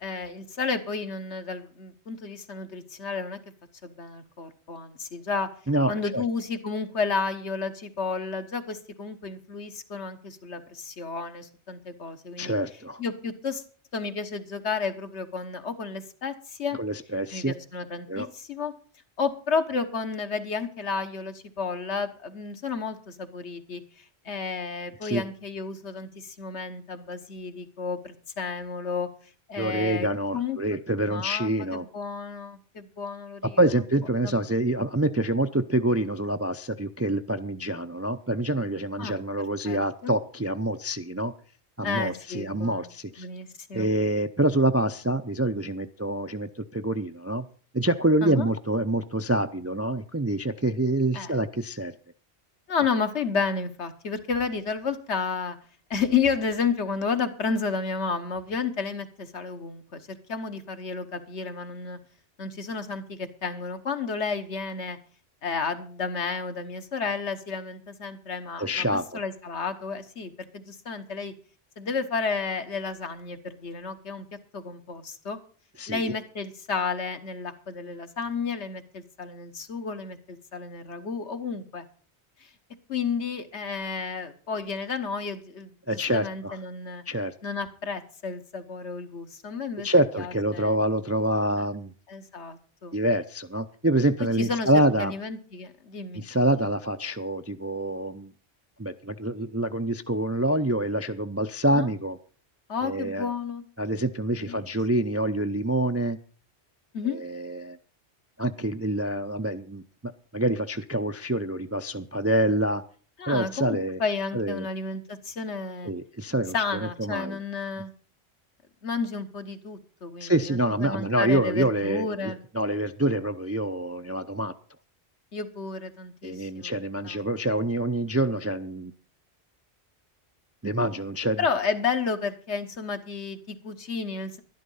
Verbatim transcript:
Eh, il sale poi non dal, mhmm, punto di vista nutrizionale non è che faccia bene al corpo, anzi già No, quando tu certo. usi comunque l'aglio, la cipolla, già questi comunque influiscono anche sulla pressione, su tante cose. Quindi Certo. io piuttosto mi piace giocare proprio con o con le Con spezie, le che mi spezie, piacciono vero. tantissimo, o proprio con vedi anche l'aglio, la cipolla, uhm, sono molto saporiti. Ehm, poi Sì. anche io uso tantissimo menta, basilico, prezzemolo, ehm, che L'oregano, l'ore il comunque mamma che peperoncino. buono, che buono Ma poi ad l'origano, esempio che ne buono so, se io a a me piace molto il pecorino sulla pasta più che il parmigiano, no, il parmigiano mi piace Ah, mangiarmelo così a perfetto. tocchi, a mozzichi, no, a Eh morsi, sì, a buono, morsi. buonissimo. Ehm, però sulla pasta di solito ci metto ci metto il pecorino, no, e già quello lì è Ah-ah. molto è molto sapido, no, e quindi cioè che che il sale Eh. a che serve? No, no, ma fai bene infatti, perché vedi talvolta io ad esempio quando vado a pranzo da mia mamma, ovviamente lei mette sale ovunque, cerchiamo di farglielo capire, ma non non ci sono santi che tengono. Quando lei viene, ehm, a da me o da mia sorella si lamenta sempre: È "Mamma, questo sciapo. l'hai salato?" Eh sì, perché giustamente lei se deve fare le lasagne per dire, no, che è un piatto composto, lei Sì. mette il sale nell'acqua delle lasagne, lei mette il sale nel sugo, lei mette il sale nel ragù, ovunque. E quindi, ehm, poi viene da noi e g Eh giustamente certo, non certo. non apprezza il sapore o il gusto. A me E invece certo perché lo piace trova lo trova, mhmm, eh, esatto. diverso, no. Io per esempio Poi ci sono certi nell'insalata alimenti che dimmi. l'insalata la faccio tipo, mhmm, beh la l la condisco con l'olio e l'aceto Ah-ah. balsamico, Oh, che ehm, buono. ad esempio invece i Buonissi fagiolini, olio e limone, Mh-mh. ehm, anche il il vabbè, mhmm, ma magari faccio il cavolfiore, lo ripasso in padella, però il Ah, comunque sale fai anche sale un'alimentazione sì, il sale non ci va sana, neanche cioè male. non mangi un po' di tutto Sì, quindi, sì, non no, ti a me fai a me no, mancare le io io le le verdure. no, le verdure proprio io ne vado matto. Io pure E ne cioè tantissimo, ne mangio pro cioè tanto. ogni ogni giorno cioè, mhmm Le mangio, non c'è Però è bello perché insomma ti ti cucini, nel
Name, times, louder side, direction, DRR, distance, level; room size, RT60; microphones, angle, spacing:
voice 1, 0.0-3.4 3.8-5.5 5.9-12.5 13.0-13.6 13.9-16.8 17.3-18.7 19.2-29.1 29.5-30.1 30.3-30.8 31.1-33.6 34.2-34.3 39.0-39.2 39.7-40.1 41.8-42.9 43.2-43.9 48.2-48.5 51.1-51.3 52.7-55.6 55.9-62.0 62.4-65.0 65.4-68.9 69.1-71.3 71.8-74.2 74.5-75.4 75.9-81.8 82.9-85.7 86.1-87.0 87.4-90.8 92.1-92.9 94.4-94.7 95.0-96.2 101.7-101.9 102.7-103.6 104.4-104.6 106.9-107.2 113.2-115.9 116.5-117.9 118.8-122.4 125.3-126.7 127.0-127.2 131.4-134.4, left 5 dB, 80° left, 8 dB, 1.5 m, -31 dB
voice 2, 5.7-6.2 12.4-13.0 16.7-17.5 18.1-18.3 25.0-25.2 29.6-31.9 33.6-41.3 41.8-43.3 43.7-47.5 47.7-51.9 68.6-69.2 75.8-76.1 85.9-86.6 87.1-87.3 89.8-91.9 92.9-95.1 96.1-98.3 98.8-102.2 102.8-103.3 103.8-106.2 107.0-107.8 108.4-109.8 110.3-112.8 113.3-114.0 114.3-114.7 115.8-117.4 120.2-124.5 126.2-128.9 130.6-131.4, right 1 dB, 25° right, 9 dB, 0.3 m, -26 dB
11.5 x 11.5 x 5.5 m, 0.41 s
omnidirectional pair, 1.1 m